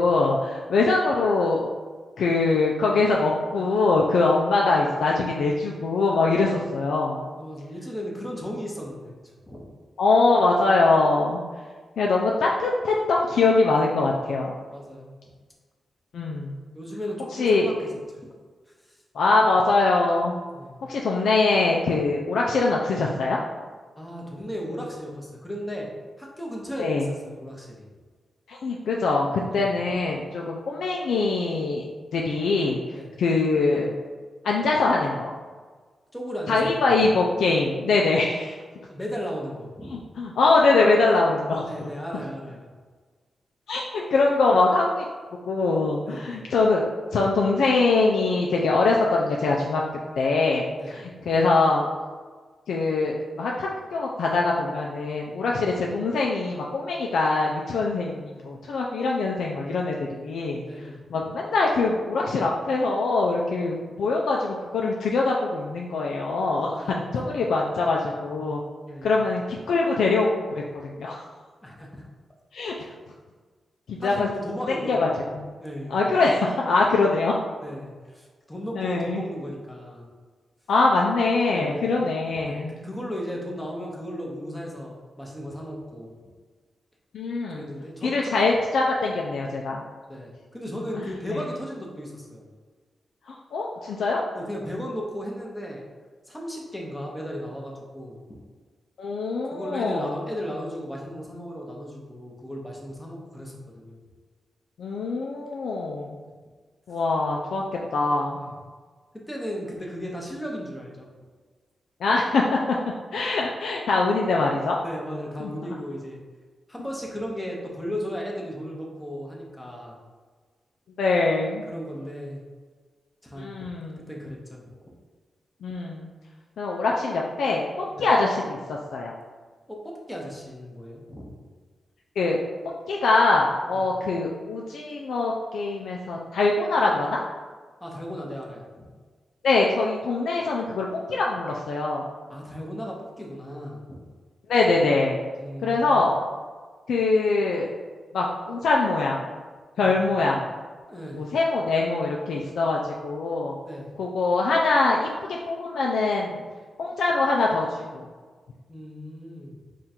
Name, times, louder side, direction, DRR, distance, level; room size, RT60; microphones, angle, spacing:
voice 1, 0.0-1.7 2.2-7.3 10.0-11.4 12.0-14.6 16.1-16.6 17.4-17.7 19.1-20.4 20.9-23.4 26.8-27.1 28.5-31.9 32.1-32.8 33.2-33.9 34.4-35.3 36.5-38.6 39.9-41.7 43.7-45.0 45.5-46.8 47.1-49.8 50.2-51.9 52.7-60.6 61.1-68.6 69.0-71.2 72.5-72.8 73.9-74.3 74.9-75.1 75.4-75.5 75.9-77.4 78.8-79.2 80.7-82.7 87.1-87.6 88.0-89.8 91.3-91.4 93.3-94.2 99.0-100.1 104.8-106.2 106.9-107.6 107.9-108.4 112.0-112.6 113.1-114.8 115.4-115.5 121.0-121.6 123.4-124.0 125.6-126.1 126.6-127.6 128.0-129.1 132.2-132.4 132.9-137.2 139.4-142.0 144.5-145.2 145.6-146.1 146.9-147.7 148.1-149.2 149.8-150.4 151.1-153.6 154.0-156.4 156.8-158.1, left 3 dB, 90° left, -2 dB, 0.3 m, -23 dB
voice 2, 7.4-9.2 9.5-9.7 14.7-15.2 16.7-17.7 20.5-20.8 24.0-25.9 26.2-27.9 29.5-29.7 32.9-33.1 36.1-37.1 38.9-40.0 41.7-42.7 46.0-46.4 50.7-51.3 60.7-61.2 66.7-67.3 68.9-69.2 71.6-72.1 74.0-75.3 75.6-76.0 77.6-80.1 81.5-81.9 82.3-86.1 87.5-88.3 90.1-92.5 94.3-95.9 96.3-98.2 99.5-104.0 108.3-108.5 109.3-111.1 114.8-116.2 116.7-120.0 121.7-122.4 123.2-123.5 124.1-124.6 128.0-128.1 129.7-131.3 133.7-133.8 137.8-138.9 142.3-144.0 145.4-146.0 149.8-150.0 150.9-151.3 153.7-153.9 158.7-159.6, equal, 10° left, -2 dB, 0.8 m, -35 dB
3.7 x 2.4 x 4.2 m, 1.4 s
cardioid pair, 90°, 0 cm